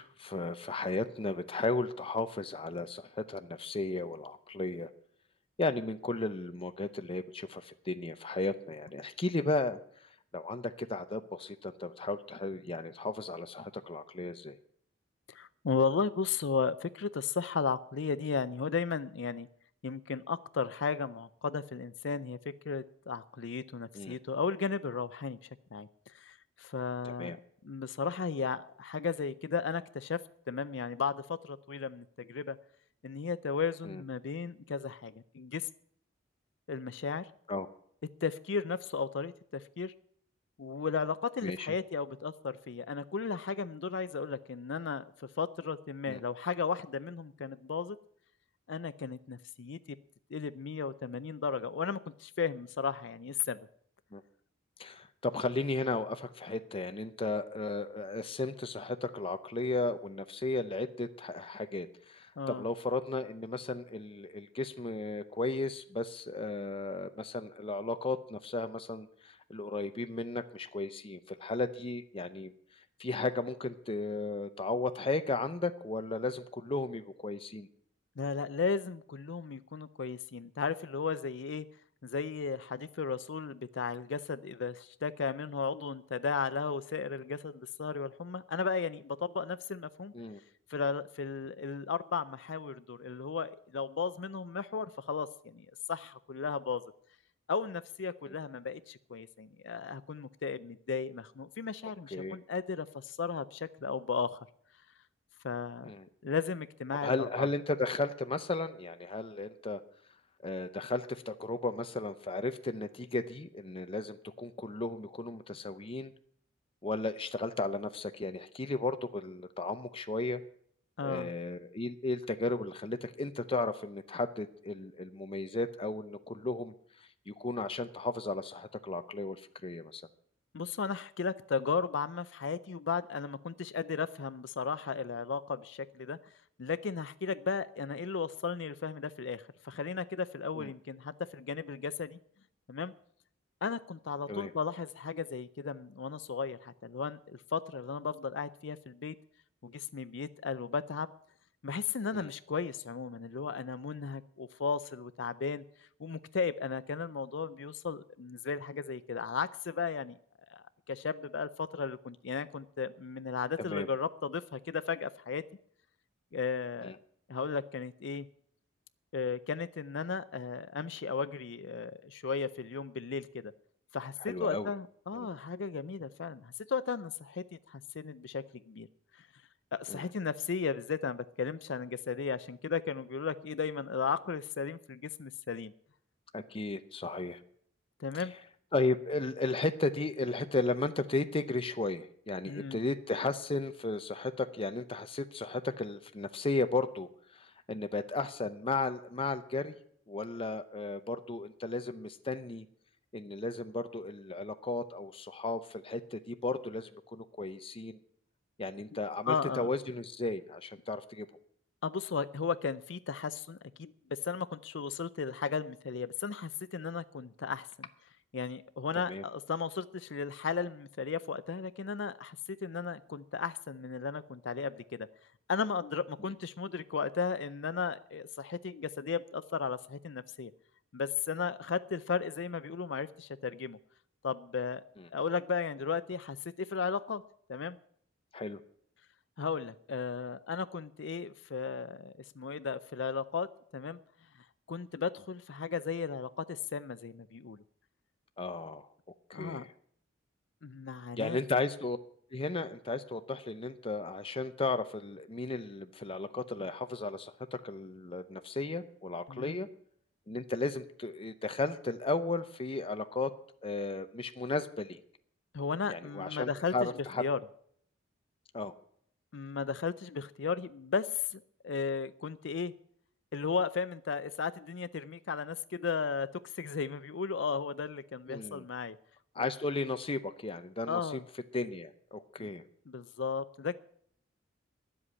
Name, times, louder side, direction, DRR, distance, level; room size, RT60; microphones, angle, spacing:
voice 1, 0.0-4.9 5.6-14.6 23.9-24.2 27.0-27.4 33.9-34.0 37.5-37.7 41.4-41.7 46.1-46.2 54.1-54.2 54.8-77.7 90.1-90.4 98.3-98.4 102.1-102.4 105.8-106.1 106.9-109.8 110.4-116.1 116.8-120.4 121.0-126.7 127.0-130.0 140.6-140.7 144.3-144.5 152.1-152.3 163.6-163.9 166.8-166.9 174.2-174.7 175.2-175.3 179.9-180.1 186.3-187.4 188.1-188.2 188.7-199.8 200.1-202.7 203.1-208.0 208.6-211.3 219.1-219.2 238.3-238.6 248.4-248.9 249.3-249.7 251.2-252.0 252.3-259.7 260.3-263.3 263.6-265.0 265.9-267.2 268.5-268.7 278.3-278.7 279.4-281.2 281.5-282.6, left 3 dB, 30° left, 10 dB, 0.6 m, -35 dB
voice 2, 15.3-19.5 19.8-22.4 22.7-27.4 27.6-32.6 33.0-35.7 36.7-37.3 38.2-39.9 40.6-48.0 48.7-50.0 50.3-53.6 62.4-62.6 78.2-81.7 82.0-90.1 90.7-96.8 97.5-104.4 105.4-105.9 106.2-107.5 121.0-121.3 130.5-136.2 136.6-142.2 142.7-142.9 143.6-149.2 149.6-151.1 151.6-155.6 156.0-160.2 160.5-165.4 166.3-166.9 167.3-168.2 169.1-173.5 173.9-178.9 179.7-185.7 188.0-188.3 192.4-192.8 209.3-209.7 211.8-217.9 218.3-225.1 225.5-230.5 230.9-233.8 234.2-234.8 235.1-237.2 237.5-237.8 239.4-244.0 244.7-247.6 249.3-249.6 250.6-251.4 259.3-259.6 265.5-266.9 267.2-267.4 269.3-272.7 273.3-279.0 279.4-279.5 280.9-281.2 282.4-282.5 282.9-283.8, left 5 dB, 75° left, 14 dB, 0.5 m, -35 dB
11.0 x 7.8 x 9.8 m, 0.64 s
head